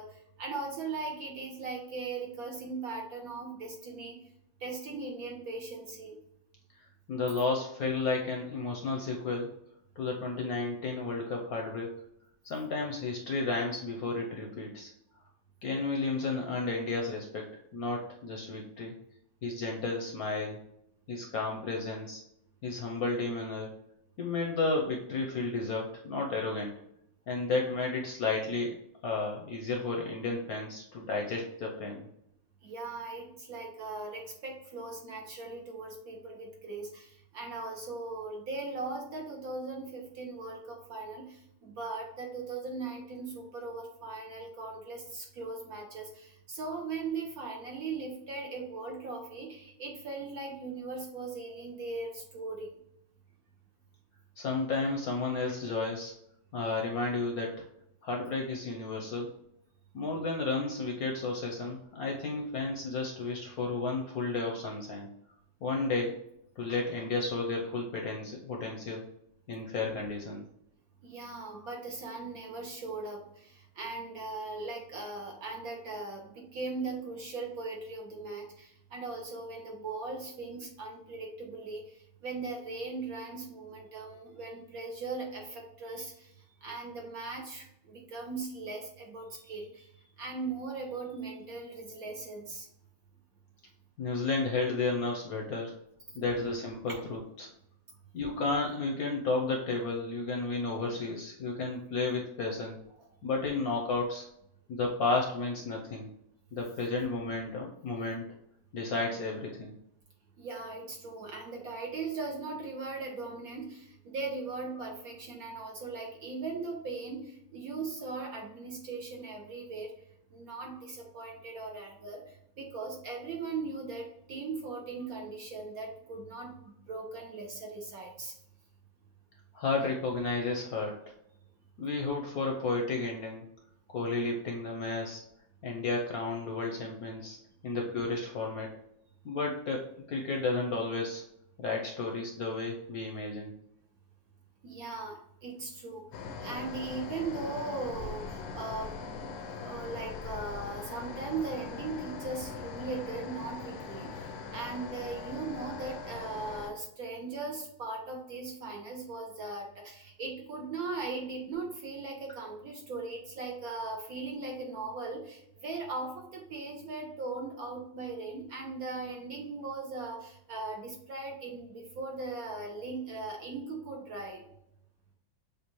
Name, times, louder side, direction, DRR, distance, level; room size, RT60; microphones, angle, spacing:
voice 1, 0.0-4.3 4.6-6.2 32.6-52.8 71.0-92.7 96.1-96.2 110.4-119.9 120.3-128.4 144.6-146.0 146.4-149.2 149.5-174.5, right 3 dB, 60° right, 1 dB, 1.0 m, -39 dB
voice 2, 7.1-9.5 10.0-11.9 12.4-14.9 15.6-19.0 19.4-20.6 21.1-22.2 22.6-23.7 24.2-26.7 27.3-28.8 29.0-32.1 54.4-56.1 56.5-57.6 58.0-59.3 59.9-65.1 65.6-66.1 66.6-69.1 69.5-70.4 94.0-95.7 96.1-97.5 98.1-102.8 103.2-104.3 104.7-106.1 106.5-108.3 108.7-109.7 129.5-131.0 131.8-133.4 133.9-135.2 135.6-137.4 137.6-138.7 139.2-141.2 141.6-143.5, left 3 dB, 65° left, 1 dB, 0.9 m, -32 dB
sound 1, 146.1-156.7, left 5 dB, 90° left, 1.4 m, -41 dB
6.6 x 2.5 x 3.0 m, 0.75 s
omnidirectional pair, 2.1 m